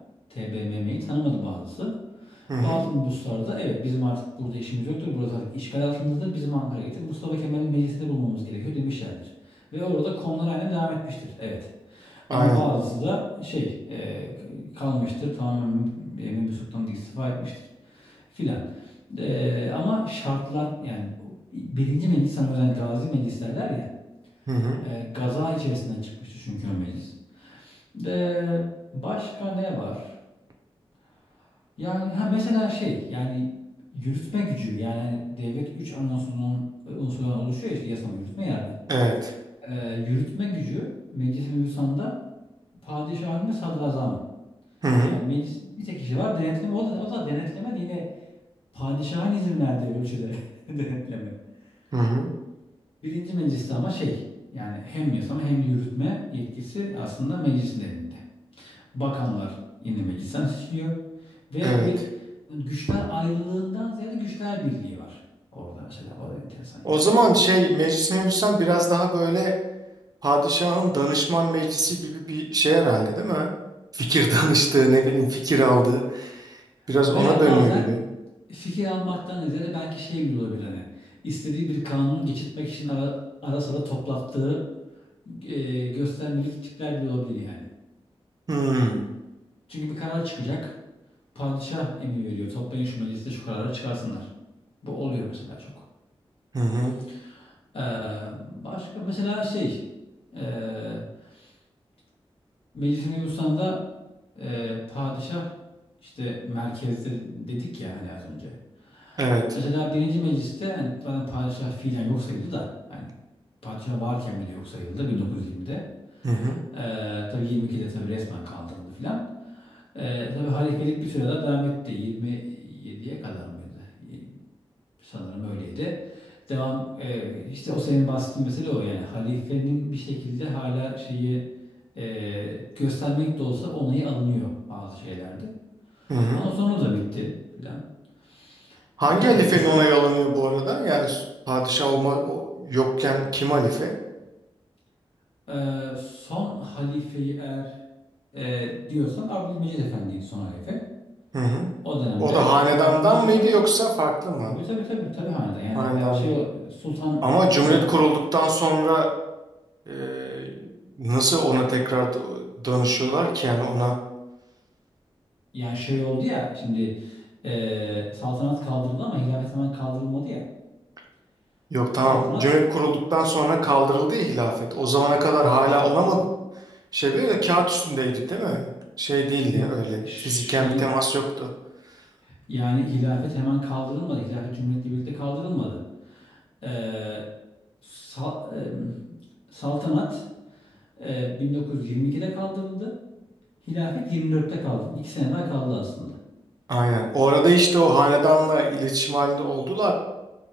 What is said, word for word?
T B M M'yi tanımadı bazısı. Hı-hı. Bazı nüfuslarda da evet bizim artık burada işimiz yoktur, burası artık işgal altındadır, bizim Ankara'ya getirip Mustafa Kemal'in meclisinde bulunmamız gerekiyor demişlerdir. Ve orada konular aynen devam etmiştir. Evet. Ama aynen. Bazısı da şey e, kalmıştır, tamamen Emin Mesut'tan istifa etmiştir filan. E, ama şartlar yani birinci meclis, hani özellikle gazi meclis derler ya, hı hı. E, gaza içerisinden çıkmıştı çünkü o meclis. E, başka ne var? Yani ha mesela şey yani yürütme gücü yani devlet üç ana unsurundan unsurdan oluşuyor işte yasama, yürütme, yargı. Evet. E, yürütme gücü meclis-i mülsanda padişahın ve sadrazamın. Yani meclis bir tek kişi var, denetleme, o da, o da denetleme de yine padişahın izin verdiği ölçüde denetleme. Hı hı. Birinci mecliste ama şey yani hem yasama hem yürütme yetkisi aslında meclisin elinde. Bakanlar yine meclisten seçiliyor ve evet. bir güçler ayrılığından ziyade güçler birliği var orada mesela. O da enteresan. O zaman şey meclis meclisten biraz daha böyle padişahın danışman meclisi gibi bir şey herhalde değil mi? Fikir danıştığı, ne bileyim fikir aldığı biraz ona evet, dönüyor gibi. Fikir almaktan ziyade belki şey gibi olabilir hani. İstediği bir kanunu geçirtmek için ara, ara sıra toplattığı e, göstermelik tipler bile olabilir yani. Hmm. Çünkü bir karar çıkacak, padişah emir veriyor, toplayın şu mecliste şu kararı çıkarsınlar. Bu oluyor mesela çok. Hı hı. Ee, başka mesela şey, e, Meclis-i Mebusan'da e, padişah işte merkezde dedik ya hani az önce. Evet. Mesela birinci mecliste yani padişah fiilen yok sayıldı da yani padişah varken bile yok sayıldı bin dokuz yüz yirmide. Hı hı. Ee, tabii yirmi ikide tabii resmen kaldırıldı filan. Ee, tabii halifelik bir süre daha devam etti. yirmi yediye kadar mıydı? Sanırım öyleydi. Devam e, işte o senin bahsettiğin mesele o yani halifenin bir şekilde hala şeyi e, göstermek de olsa onayı alınıyor bazı şeylerde. Hı hı. Ama sonra da bitti filan. Hangi halifenin onayı alınıyor bu arada? Yani padişah olmak yokken kim halife? Ee, son halifeyi eğer e, diyorsan Abdülmecid Efendi'ydi son halife. Hı hı. O dönemde. O da hanedandan mıydı yoksa farklı mı? Tabii tabii tabii, tabii hanedan. Yani hanedan. Şey, Sultan... Ama Cumhuriyet kurulduktan sonra e, nasıl ona tekrar danışıyorlar ki yani ona? Yani şey oldu ya şimdi e, saltanat kaldırıldı ama hilafet hemen kaldırılmadı ya. Yok tamam. Saltanat... Cumhuriyet kurulduktan sonra kaldırıldı ya hilafet. O zamana kadar hala ona mı şey böyle kağıt üstündeydi değil mi? Şey değildi öyle. Fiziken bir temas yoktu. Yani hilafet hemen kaldırılmadı. Hilafet Cumhuriyet'le birlikte kaldırılmadı. Ee, sal, e, saltanat e, bin dokuz yüz yirmi ikide kaldırıldı. Hilafet yirmi dörtte kaldı. İki sene daha kaldı aslında. Aynen. O arada işte o hanedanla iletişim halinde oldular.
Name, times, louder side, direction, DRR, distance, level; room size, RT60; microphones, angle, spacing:
voice 1, 0.3-11.6 11.9-17.5 17.9-23.9 24.8-30.1 31.8-33.5 33.9-38.7 39.6-42.2 42.8-44.2 45.0-48.1 48.7-50.4 50.7-51.3 53.0-54.2 54.5-58.2 58.6-59.6 59.8-62.0 62.5-65.2 65.5-66.9 77.0-77.9 78.5-84.7 85.3-87.7 89.7-90.7 91.3-94.3 94.8-95.8 97.1-99.8 100.3-101.5 102.7-103.8 104.4-105.5 106.0-108.5 108.8-113.1 113.6-115.9 116.2-124.3 125.0-131.4 131.9-135.5 135.9-137.8 138.2-139.8 145.5-147.8 148.3-150.9 151.8-153.6 154.5-157.3 157.5-158.1 165.5-170.4 172.0-172.4 175.4-175.9 179.5-180.9 182.5-185.8 186.1-187.3 187.8-189.2 189.5-190.2 190.6-193.0 193.6-196.2, left 1 dB, 70° left, -4 dB, 0.9 m, -28 dB
voice 2, 2.5-2.8 12.3-12.6 24.5-24.8 38.9-39.3 44.8-45.2 51.9-52.3 61.6-61.9 66.8-69.5 70.2-73.5 73.9-76.6 76.9-78.0 88.5-89.1 96.5-97.0 109.2-109.4 116.2-116.6 136.1-136.5 139.0-143.9 151.3-151.7 152.2-154.5 155.7-156.3 157.2-159.1 159.9-160.5 161.0-163.9 171.7-176.2 176.9-178.7 179.0-180.0 180.2-181.5 196.7-199.9, right 1 dB, 40° right, 2 dB, 0.4 m, -21 dB
3.0 x 2.1 x 2.7 m, 0.99 s
wide cardioid pair, 95°, 10 cm